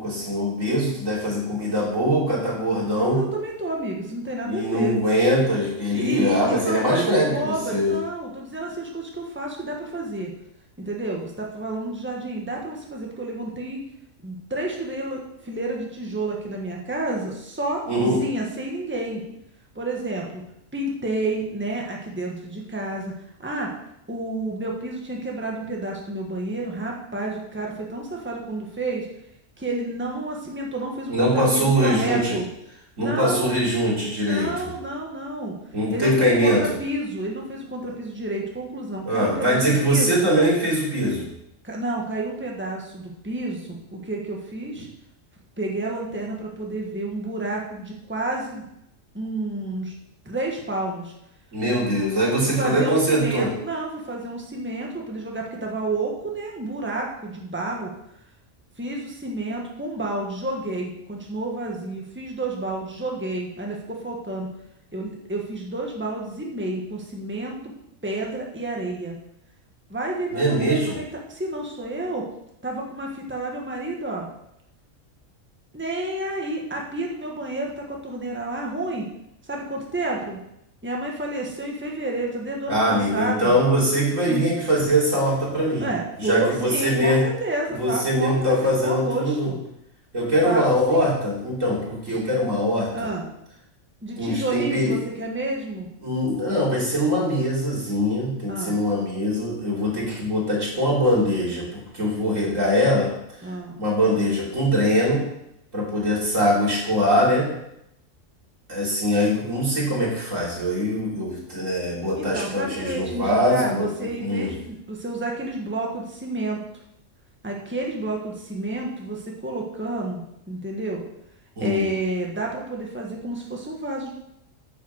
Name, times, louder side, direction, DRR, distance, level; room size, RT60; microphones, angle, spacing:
voice 1, 0.0-3.2 4.5-7.9 17.9-18.2 31.1-32.4 33.0-34.7 35.7-36.8 39.1-41.3 51.5-53.5 70.3-71.0 82.7-85.9 86.2-87.2 87.7-89.5 90.1-92.9 94.2-95.0 96.0-101.7 101.9-103.1 103.8-105.3 105.7-107.5 108.7-113.9 114.2-114.5 121.6-121.9, equal, 80° right, -4 dB, 3.8 m, -22 dB
voice 2, 3.0-5.0 5.9-10.3 10.8-13.8 14.2-19.2 19.7-20.4 20.7-23.1 23.4-23.7 24.1-29.1 29.6-32.5 33.0-33.5 34.2-35.6 35.9-40.3 41.6-44.9 45.6-48.6 49.1-49.9 50.2-51.1 51.9-52.0 52.4-57.9 58.8-64.5 64.9-67.6 68.0-69.1 69.9-72.3 72.6-74.3 75.7-79.0 79.5-80.4 80.8-83.5 84.2-84.4 85.8-89.6 90.4-91.1 92.9-93.3 94.0-95.9 98.5-98.8 103.4-103.8 112.1-116.6 117.4-121.0 121.6-124.1, right 2 dB, 10° right, -1 dB, 1.7 m, -30 dB
9.5 x 7.0 x 6.5 m, 0.80 s
omnidirectional pair, 1.3 m